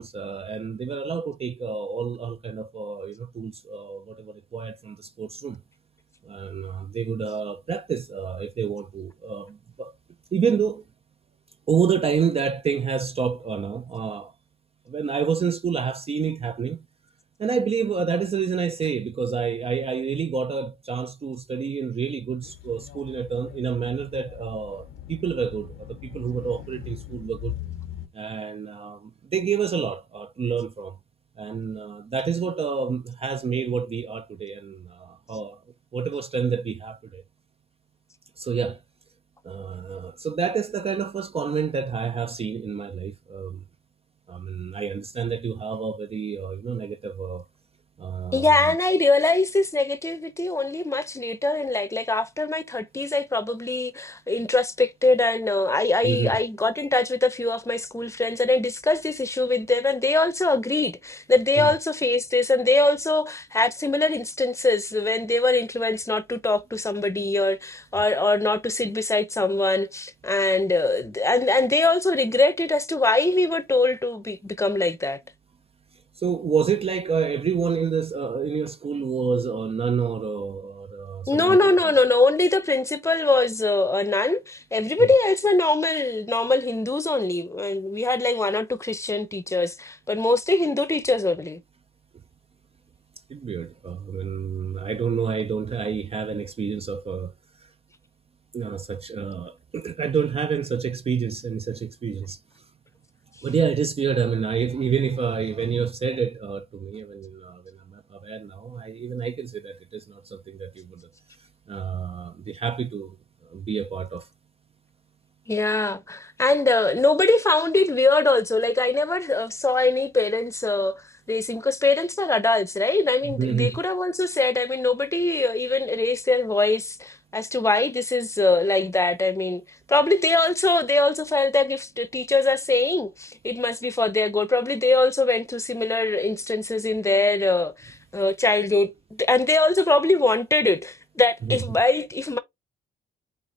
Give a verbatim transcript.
uh, and they were allowed to take uh, all all kind of uh, you know tools, uh, whatever required from the sports room, and uh, they would uh, practice uh, if they want to. Uh, but even though over the time that thing has stopped uh, now. Uh, when I was in school, I have seen it happening, and I believe uh, that is the reason I say, because I, I, I really got a chance to study in really good sc- uh, school in a term in a manner that uh, people were good. Uh, the people who were operating school were good, and um, they gave us a lot uh, to learn from, and uh, that is what um, has made what we are today, and uh, how, whatever strength that we have today. So yeah, uh, so that is the kind of first convent that I have seen in my life. Um, I mean, I understand that you have a very uh, you know negative. Uh, Yeah, um, and I realized this negativity only much later in life. Like after my thirties, I probably introspected and uh, I, I mhm, I got in touch with a few of my school friends and I discussed this issue with them, and they also agreed that they mhm, also faced this and they also had similar instances when they were influenced not to talk to somebody or or or not to sit beside someone, and uh, and and they also regret it as to why we were told to be, become like that. so was it like uh, everyone in this uh, in your school was a nun or, uh, or uh, No, somebody no, no, no, else? no. Only the principal was uh, a nun. Everybody else were normal, normal Hindus only. And we had like one or two Christian teachers, but mostly Hindu teachers only. It's weird. Uh, I mean, I don't know. I don't. I have an experience of uh, uh, such. Uh, I don't have any such experience. Any such experience. But yeah, it is weird. I mean, I even if I when you have said it uh, to me, when uh, when I'm aware now, I even I can say that it is not something that you would uh, be happy to uh, be a part of. Yeah, and uh, nobody found it weird also. Like I never uh, saw any parents uh, raising, because parents were adults, right? I mean, th- they could have also said. I mean, nobody uh, even raised their voice as to why this is uh, like that. I mean, probably they also they also felt that if the teachers are saying, it must be for their good. Probably they also went through similar instances in their uh, uh, childhood, and they also probably wanted it that if my if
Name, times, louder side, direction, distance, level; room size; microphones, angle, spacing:
voice 1, 0.0-5.6 6.2-9.9 10.3-10.8 11.7-14.3 14.9-16.8 17.4-27.6 28.1-31.0 31.4-35.6 35.9-37.2 38.4-38.8 39.4-43.6 44.3-47.5 48.0-48.8 56.0-56.4 61.6-61.7 76.1-81.9 85.0-85.1 93.3-97.3 97.6-97.7 98.5-102.4 103.4-111.1 111.4-113.2 113.5-114.3 123.2-123.8 141.4-141.6, right 6 dB, 30° right, 0.4 m, -28 dB
sound 1, 22.4-28.1, left 12 dB, 85° left, 1.0 m, -40 dB
voice 2, 48.3-75.2 81.3-91.6 115.5-121.0 121.3-129.6 129.9-142.4, left 2 dB, 15° left, 0.7 m, -22 dB
5.0 x 2.5 x 3.9 m
cardioid pair, 90°, 20 cm